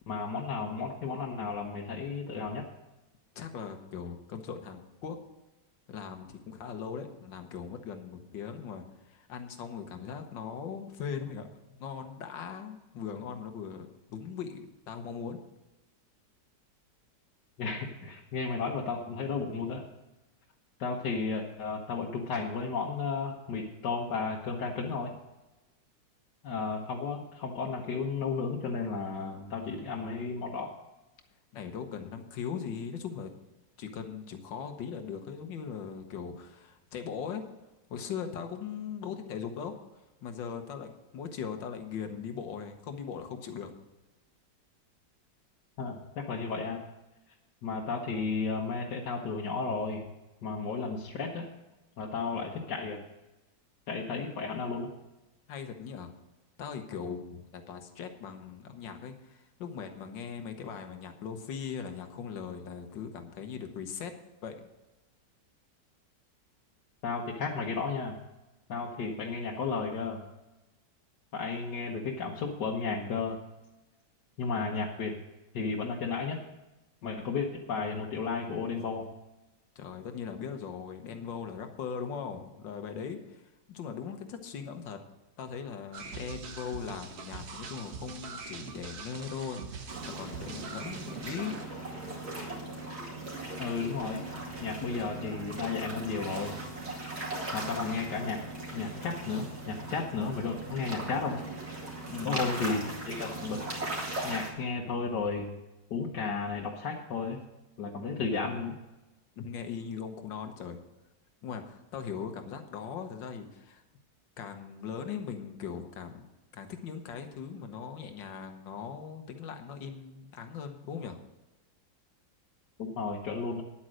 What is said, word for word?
Mà món nào, món cái món ăn nào là mày thấy tự hào nhất? Chắc là kiểu cơm trộn Hàn Quốc, làm thì cũng khá là lâu đấy, làm kiểu mất gần một tiếng, mà ăn xong rồi cảm giác nó phê lắm mình ạ, ngon đã, vừa ngon mà nó vừa đúng vị tao mong muốn. Nghe mày nói mà tao cũng thấy đói bụng luôn đó. Tao thì ờ, tao vẫn trung thành với món ờ, mì tôm và cơm rang trứng thôi. Ờ, không có không có năng khiếu nấu nướng cho nên là tao chỉ thích ăn mấy món đó. Này đâu cần năng khiếu gì, nói chung là chỉ cần chịu khó tí là được ấy, giống như là kiểu chạy bộ ấy. Hồi xưa tao cũng đâu thích thể dục đâu, mà giờ tao lại mỗi chiều tao lại ghiền đi bộ này, không đi bộ là không chịu được. Ha, chắc là như vậy ha. Mà tao thì ờ, mê thể thao từ nhỏ rồi, mà mỗi lần stress á là tao lại thích chạy rồi. Chạy thấy khỏe hơn nào luôn. Hay thật nhỉ. Tao thì kiểu giải tỏa stress bằng âm nhạc ấy, lúc mệt mà nghe mấy cái bài mà nhạc lo-fi hay là nhạc không lời là cứ cảm thấy như được reset vậy. Tao thì khác mày cái đó nha. Tao thì phải nghe nhạc có lời cơ, phải nghe được cái cảm xúc của âm nhạc cơ. Nhưng mà nhạc Việt thì vẫn là chân ái nhất. Mày có biết bài một triệu like của Đen Vâu? Trời, tất nhiên là biết rồi, Đen Vâu là rapper đúng không? Lời bài đấy, nói chung là đúng là cái chất suy ngẫm thật. Tao thấy là Đen Vâu làm nhạc nói chung là không chỉ để nghe thôi, mà còn để ngẫm để nghĩ. Ừ đúng rồi, nhạc bây giờ thì đa dạng hơn nhiều rồi. Mà tao còn nghe cả nhạc nhạc chắc nữa, nhạc jazz nữa. Mày có có nghe nhạc jazz không? Ừ. Có hôm thì chỉ cần bật nhạc nghe thôi rồi uống trà này, đọc sách thôi là cảm thấy thư giãn luôn. Nghe y như ông cụ non trời. Nhưng mà tao hiểu cái cảm giác đó, thực ra thì càng lớn ấy mình kiểu càng càng thích những cái thứ mà nó nhẹ nhàng, nó tĩnh lại, nó im ắng hơn đúng không nhỉ? Đúng rồi, chuẩn luôn.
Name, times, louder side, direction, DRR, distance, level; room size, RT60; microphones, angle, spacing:
voice 1, 0.1-2.6 17.6-19.8 20.8-25.1 26.4-30.7 45.8-46.8 47.6-50.0 50.4-51.5 52.0-53.0 53.9-54.9 67.0-68.2 68.7-70.3 71.3-73.4 74.4-75.2 75.5-76.4 77.0-79.1 93.6-94.2 94.6-96.6 97.5-98.5 98.7-101.4 102.2-103.6 104.2-105.5 105.9-107.4 107.8-108.8 122.8-123.6, left 4 dB, 70° left, -1 dB, 1.7 m, -33 dB
voice 2, 3.4-5.2 5.9-15.4 31.5-33.3 33.8-37.4 37.9-43.7 55.5-56.1 56.6-64.1 64.4-64.6 79.8-85.0 85.4-91.6 102.1-102.5 109.4-110.8 111.4-113.8 114.4-116.3 116.5-121.2, left 7 dB, 90° left, 6 dB, 1.8 m, -39 dB
sound 1, 85.9-91.6, right 5 dB, 60° right, 1.6 m, -43 dB
sound 2, 89.9-104.5, right 2 dB, 35° right, 2.6 m, -39 dB
10.5 x 8.6 x 6.4 m, 1.0 s
omnidirectional pair, 1.9 m